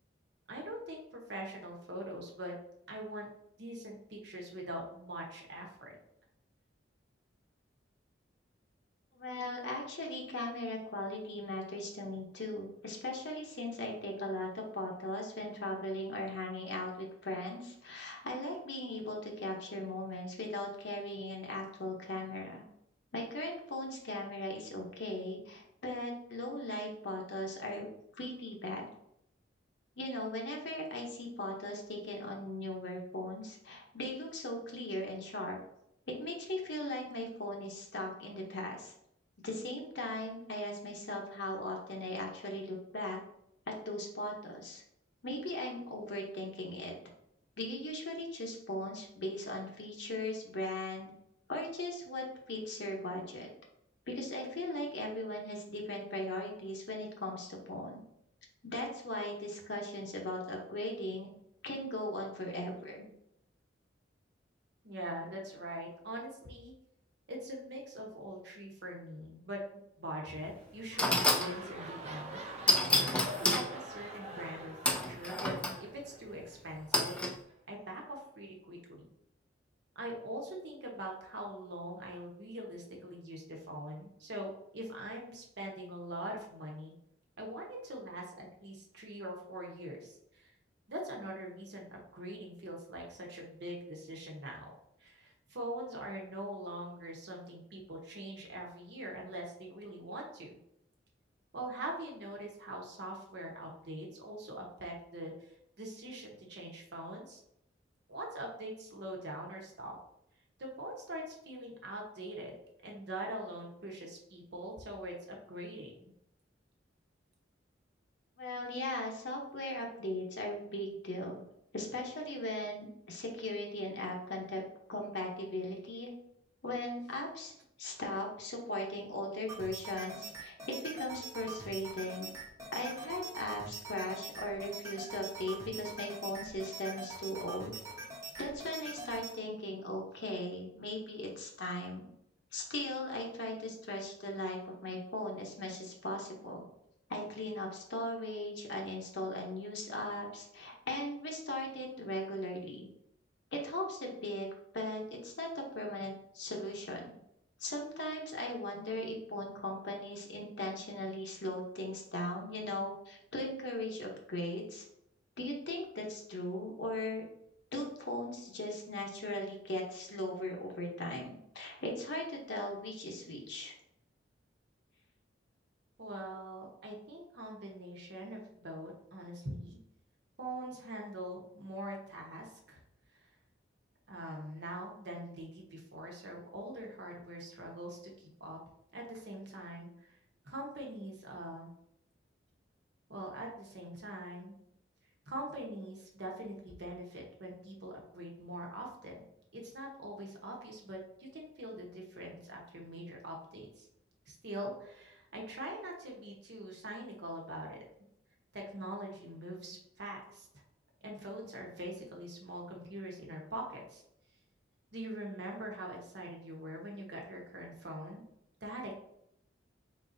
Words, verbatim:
I don't take professional photos, but I want decent pictures without much effort. Well, actually, camera quality matters to me too, especially since I take a lot of photos when traveling or hanging out with friends. I like being able to capture moments without carrying an actual camera. My current phone's camera is okay, but low light photos are pretty bad. You know, whenever I see photos taken on newer phones, they look so clear and sharp. It makes me feel like my phone is stuck in the past. At the same time, I ask myself how often I actually look back at those photos. Maybe I'm overthinking it. Do you usually choose phones based on features, brand, or just what fits your budget? Because I feel like everyone has different priorities when it comes to phone. That's why discussions about upgrading can go on forever. Yeah, that's right. Honestly, it's a mix of all three for me, but budget usually wins in the end. I like a certain brand or feature, but if it's too expensive, I back off pretty quickly. I also think about how long I realistically use the phone. So if I'm spending a lot of money, I want it to last at least three or four years. That's another reason upgrading feels like such a big decision now. Phones are no longer something people change every year unless they really want to. Well, have you noticed how software updates also affect the decision to change phones? Once updates slow down or stop, the phone starts feeling outdated, and that alone pushes people towards upgrading. Well, yeah, software updates are a big deal, especially when security and app content compatibility. When apps stop supporting older versions, it becomes frustrating. I've had apps crash or refuse to update because my phone system is too old. That's when I start thinking, okay, maybe it's time. Still, I try to stretch the life of my phone as much as possible. I clean up storage, uninstall unused apps, and restart it regularly. It helps a bit, but it's not a permanent solution. Sometimes I wonder if phone companies intentionally slow things down, you know, to encourage upgrades. Do you think that's true, or do phones just naturally get slower over time? It's hard to tell which is which. Well, I think combination of both, honestly. Phones handle more tasks um, now than they did before, so older hardware struggles to keep up. At the same time, companies, uh, well, at the same time, companies definitely benefit when people upgrade more often. It's not always obvious, but you can feel the difference after major updates. Still, I try not to be too cynical about it. Technology moves fast, and phones are basically small computers in our pockets. Do you remember how excited you were when you got your current phone? That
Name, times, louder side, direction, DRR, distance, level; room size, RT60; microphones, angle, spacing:
voice 1, 0.5-2.5 2.9-3.3 3.6-5.9 64.8-66.7 67.3-69.6 70.0-77.2 77.7-79.1 79.9-86.9 87.4-90.5 90.9-91.9 92.1-94.7 95.0-100.5 101.5-105.3 105.8-107.4 108.1-109.9 110.6-112.5 112.8-116.1 176.0-179.8 180.4-182.8 184.1-188.6 188.9-190.2 190.4-191.7 193.1-194.5 195.3-199.2 199.5-203.9 204.3-207.8 208.5-210.5 211.0-214.0 214.9-218.2 218.6-218.9, right 1 dB, 65° right, 0 dB, 1.1 m, -43 dB
voice 2, 9.1-22.6 23.1-27.9 28.2-28.9 30.0-35.6 36.1-38.9 39.4-43.2 43.7-44.8 45.2-46.9 47.6-51.1 51.5-53.5 54.1-58.0 58.6-61.3 61.6-63.1 118.4-121.4 121.7-124.6 124.9-126.1 126.6-127.5 127.8-132.3 132.7-137.7 138.4-142.1 142.5-146.6 147.1-152.9 153.5-154.5 154.7-157.1 157.6-164.8 165.4-167.2 167.7-173.7, left 1 dB, 70° left, 0 dB, 0.9 m, -38 dB
sound 1, 70.3-70.4 71.0-71.5 72.7-73.7 74.9-75.8 76.9-77.3, left 1 dB, 5° left, 0.4 m, -29 dB
S Short Laughter - alt staggered, 70.4-76.8 77.5-77.6, right 2 dB, 40° right, 0.6 m, -47 dB
sound 2, 129.5-139.3, right 3 dB, 15° right, 0.9 m, -45 dB
4.0 x 3.9 x 2.7 m, 0.75 s
head